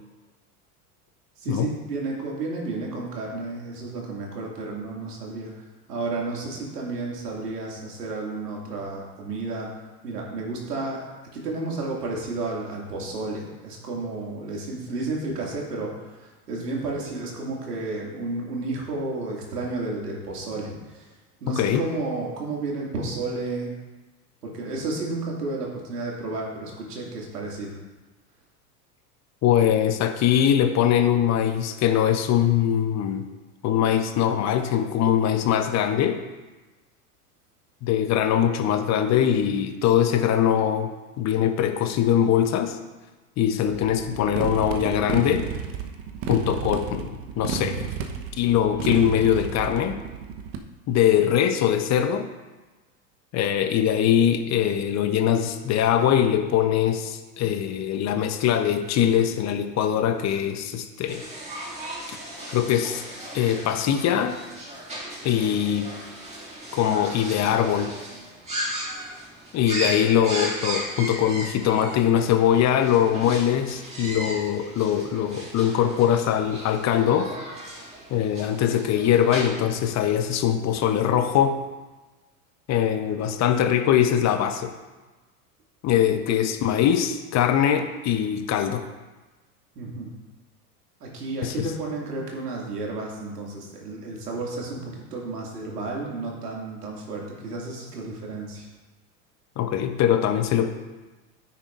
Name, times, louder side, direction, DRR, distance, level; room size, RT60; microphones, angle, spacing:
voice 1, 1.4-9.7 10.0-11.0 11.3-21.1 21.4-23.8 24.4-27.8 89.8-90.1 91.0-98.6, right 3 dB, 85° right, -2 dB, 2.4 m, -32 dB
voice 2, 29.4-33.3 33.6-36.2 37.8-40.9 41.2-42.8 43.4-45.5 46.3-47.9 48.4-50.0 50.9-52.3 53.3-61.2 62.1-62.2 62.5-63.0 63.3-64.4 65.2-65.9 66.7-67.9 69.5-77.3 78.1-81.6 82.7-84.7 85.8-88.9 91.4-91.7 99.6-100.7, left 9 dB, 35° left, 8 dB, 0.8 m, -22 dB
Motorcycle, 43.7-50.6, right 6 dB, 60° right, 1.1 m, -32 dB
sound 1, 61.1-79.9, right 1 dB, 15° right, 2.3 m, -36 dB
9.9 x 9.0 x 2.5 m, 1.2 s
hypercardioid pair, 90°, 46 cm